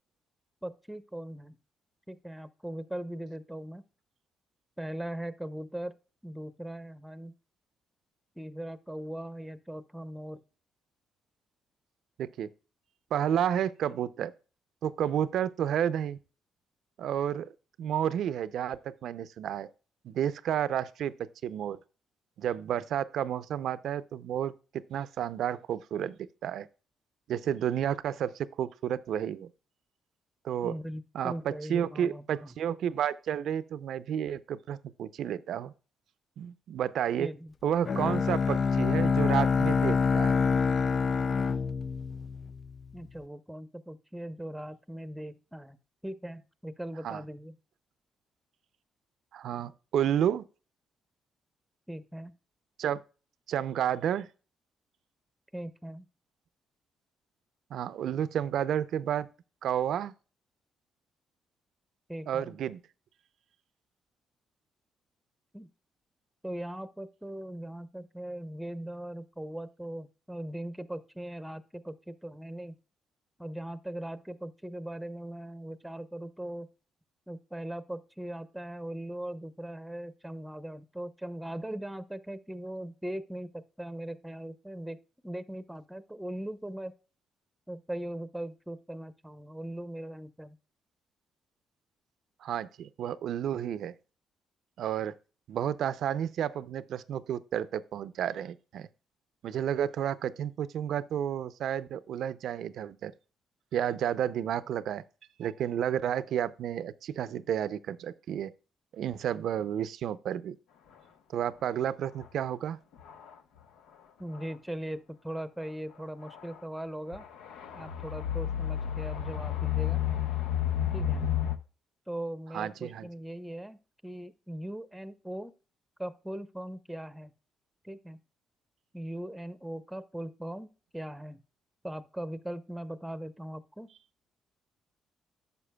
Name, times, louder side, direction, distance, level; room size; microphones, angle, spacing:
voice 1, 0.6-1.6 2.1-3.8 4.8-5.9 6.2-7.3 8.4-10.4 30.6-32.5 37.2-37.5 42.9-45.8 46.0-47.5 51.9-52.3 55.5-56.1 62.1-62.6 65.5-65.7 66.4-72.7 73.4-76.7 77.3-86.9 87.7-90.6 114.2-117.2 117.7-120.0 120.9-121.2 122.1-123.8 124.0-125.5 126.0-127.3 127.8-128.2 128.9-130.7 130.9-131.4 131.8-133.9, right 1 dB, 5° right, 0.7 m, -39 dB
voice 2, 12.2-12.5 13.1-14.3 14.8-16.2 17.0-17.5 17.8-19.7 20.0-21.1 21.4-21.8 22.4-24.5 24.9-26.2 26.4-26.7 27.3-29.5 30.4-30.7 31.1-35.7 36.4-37.3 37.6-40.4 47.0-47.2 49.3-50.4 52.8-53.0 53.5-54.3 57.7-59.3 59.6-60.1 62.3-62.8 92.4-93.9 94.8-95.1 95.5-98.9 99.4-103.1 103.7-105.0 105.4-108.5 108.9-110.6 111.3-112.8 122.5-123.1, right 9 dB, 70° right, 0.5 m, -31 dB
Bowed string instrument, 37.9-42.9, left 5 dB, 45° left, 0.3 m, -26 dB
sound 1, 112.2-112.3 113.0-113.3 114.3-114.5 116.3-116.6 117.1-121.6, left 10 dB, 85° left, 0.6 m, -31 dB
11.0 x 6.8 x 2.2 m
supercardioid pair, 65°, 0 cm